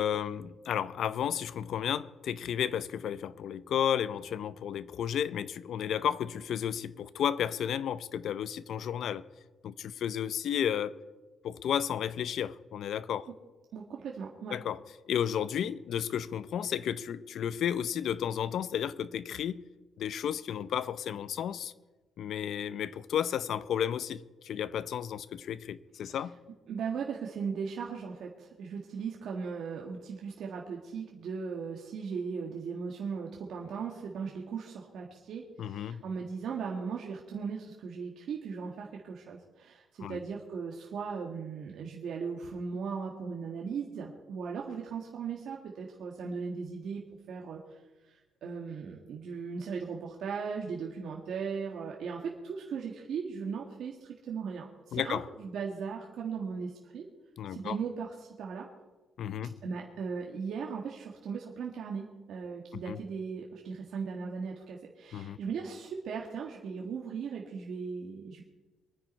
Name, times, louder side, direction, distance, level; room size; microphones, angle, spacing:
voice 1, 0.0-9.2 9.6-10.9 11.4-13.3 14.5-14.8 15.1-19.6 20.0-21.7 22.2-26.4 35.6-36.0 40.0-40.2 54.9-55.2 57.4-57.8 59.2-59.5 62.7-63.0 65.1-65.4, left 9 dB, 70° left, 0.6 m, -32 dB
voice 2, 13.7-14.6 26.0-26.2 26.7-47.0 47.3-47.6 48.0-57.1 57.5-58.7 59.4-68.4, right 5 dB, 70° right, 1.9 m, -38 dB
24.0 x 9.7 x 4.5 m
cardioid pair, 90°, 0 cm